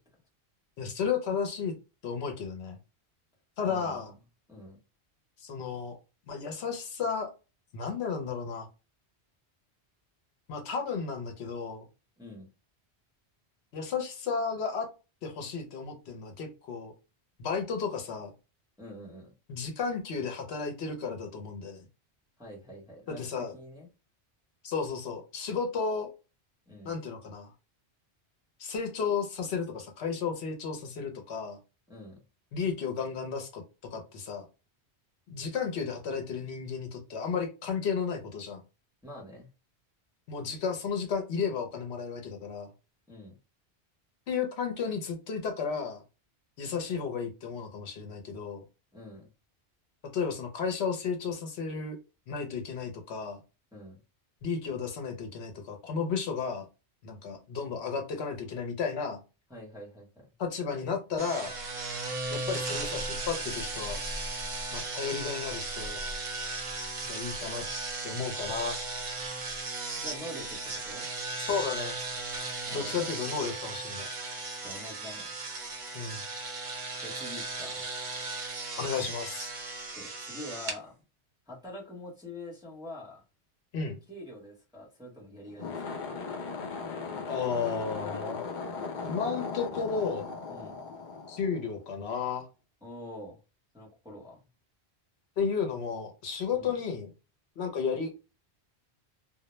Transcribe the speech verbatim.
いや、それは正しいと思うけどね。ただ、ああ、うん。その、まあ、優しさ、なんでなんだろうな。まあ、多分なんだけど、うん。優しさがあってほしいって思ってるのは結構、バイトとかさ、うんうんうん。時間給で働いてるからだと思うんだよね。はいはいはい。だっ短期的てさ、にね。そうそうそう、仕事、うん。なんていうのかな。成長させるとかさ、会社を成長させるとか、うん。利益をガンガン出すことかってさ、時間給で働いてる人間にとってはあんまり関係のないことじゃん。まあね。もう時間、その時間いればお金もらえるわけだから、っうん。ていう環境にずっといたから、優しい方がいいって思うのかもしれないけど、うん。例えばその会社を成長させる、ないといけないとか、うん。利益を出さないといけないとか、この部署が、なんか、どんどん上がっていかないといけないみたいなはいはいはいはい。立場になったら、やっぱりそれをさ、引っ張っていく人は、まあ、頼りがいのある人がいいかなって思うから、じゃあ能力ってこと？そうだね。どっちかというと能力かもしれない。じゃあ同じだね。うん。じゃあ次行くか。お願いします。で、次は、働くモチベーションは、うん。給料ですか、それともやりがいですか？ああ、今のとこうん。ろ、給料かな。おお、その心は？っていうのも、仕うん。事になんかやり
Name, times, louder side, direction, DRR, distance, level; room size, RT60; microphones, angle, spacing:
voice 1, 0.8-1.7 2.0-2.8 3.6-4.1 5.4-6.0 6.3-7.3 7.7-8.7 10.5-11.9 13.7-14.9 15.2-16.9 17.4-18.3 19.5-21.9 23.1-23.5 24.6-26.1 26.8-27.5 28.6-31.6 32.5-33.6 33.9-34.4 35.3-38.6 40.3-42.7 44.3-46.0 46.6-48.6 50.1-52.0 52.3-53.4 54.4-56.7 57.0-59.2 60.4-61.5 62.3-64.0 64.7-66.0 67.0-67.6 68.0-68.8 71.5-72.0 72.7-74.1 75.9-76.2 78.8-79.5 83.7-84.0 87.3-88.5 89.0-90.3 91.3-92.5 95.4-97.1 97.6-98.1, left 5 dB, 75° left, 4 dB, 0.9 m, -33 dB
voice 2, 3.6-4.1 4.5-4.8 12.2-12.5 18.8-19.3 22.4-23.2 23.5-23.9 26.7-27.0 31.9-32.2 39.0-39.5 43.1-43.4 48.9-49.3 53.7-54.0 59.5-60.3 70.0-71.1 72.6-73.1 74.6-75.3 77.0-77.9 79.9-80.9 81.5-83.2 84.1-85.8 90.5-90.8 92.8-93.4 93.7-94.4 96.5-96.7, left 1 dB, 5° right, -5 dB, 0.7 m, -45 dB
sound 1, 61.2-80.8, right 3 dB, 55° right, 0.7 m, -36 dB
sound 2, 85.5-92.0, left 4 dB, 55° left, 0.6 m, -38 dB
2.2 x 2.0 x 2.9 m, 0.30 s
omnidirectional pair, 1.1 m